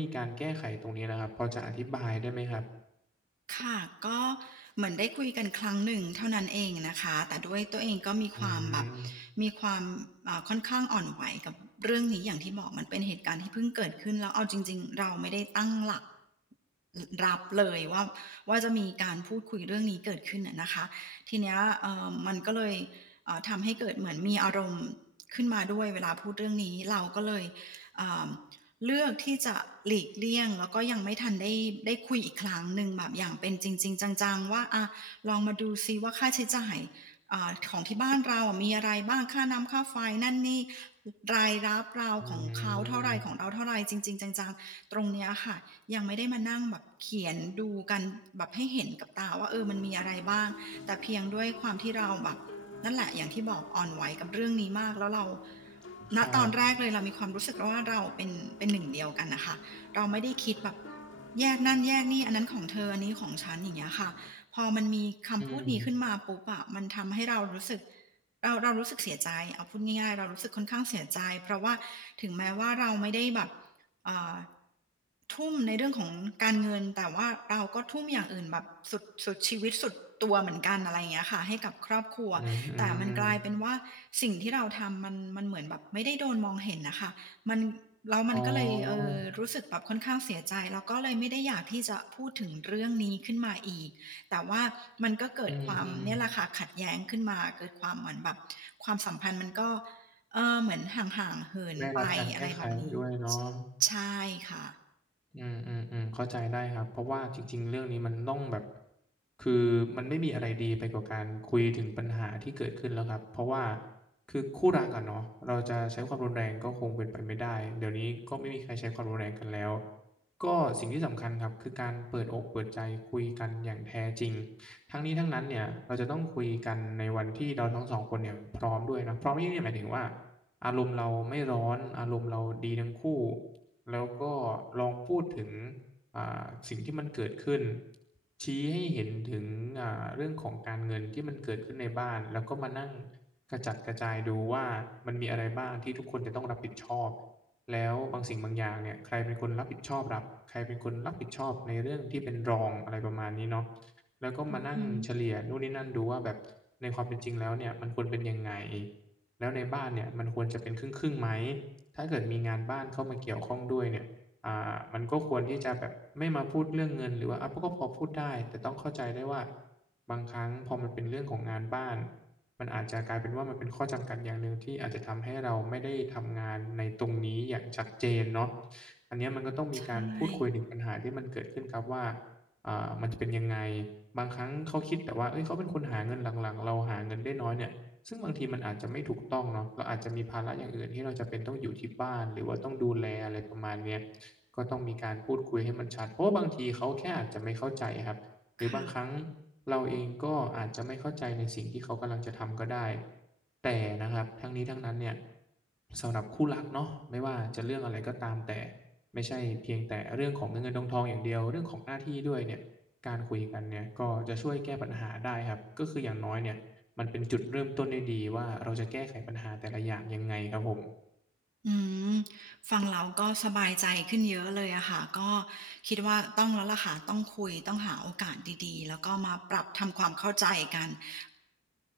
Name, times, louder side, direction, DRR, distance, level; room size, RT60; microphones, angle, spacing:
voice 1, 0.0-2.6 8.4-9.1 42.2-43.2 56.0-56.5 65.4-65.9 82.4-83.3 88.3-89.2 95.4-96.2 101.8-103.6 105.3-108.6 109.4-113.8 114.3-119.8 120.4-130.1 130.6-133.4 133.9-135.7 136.1-137.8 138.4-143.1 143.5-147.1 147.7-150.2 150.5-153.6 154.2-156.3 156.8-158.9 159.4-161.6 161.9-164.0 164.4-165.9 166.1-169.5 170.1-172.1 172.6-182.1 182.6-183.9 184.1-187.7 188.1-194.3 194.6-198.2 198.6-199.3 199.7-203.0 203.6-205.2 205.9-208.7 209.1-212.6 213.0-216.6 217.0-220.9, equal, 5° left, 1 dB, 3.7 m, -34 dB
voice 2, 3.5-16.0 16.9-24.9 25.3-28.4 28.8-40.9 41.2-52.4 52.8-55.7 56.1-60.7 61.3-68.0 68.4-73.5 74.0-74.5 75.3-79.9 80.2-87.8 88.0-100.0 100.3-103.4 103.8-104.8 154.5-155.1 179.7-180.4 198.6-198.9 221.6-231.3, right 3 dB, 45° right, 6 dB, 1.3 m, -32 dB
sound 1, 49.5-64.3, left 3 dB, 70° left, 2.1 m, -47 dB
27.0 x 21.0 x 6.3 m, 0.73 s
head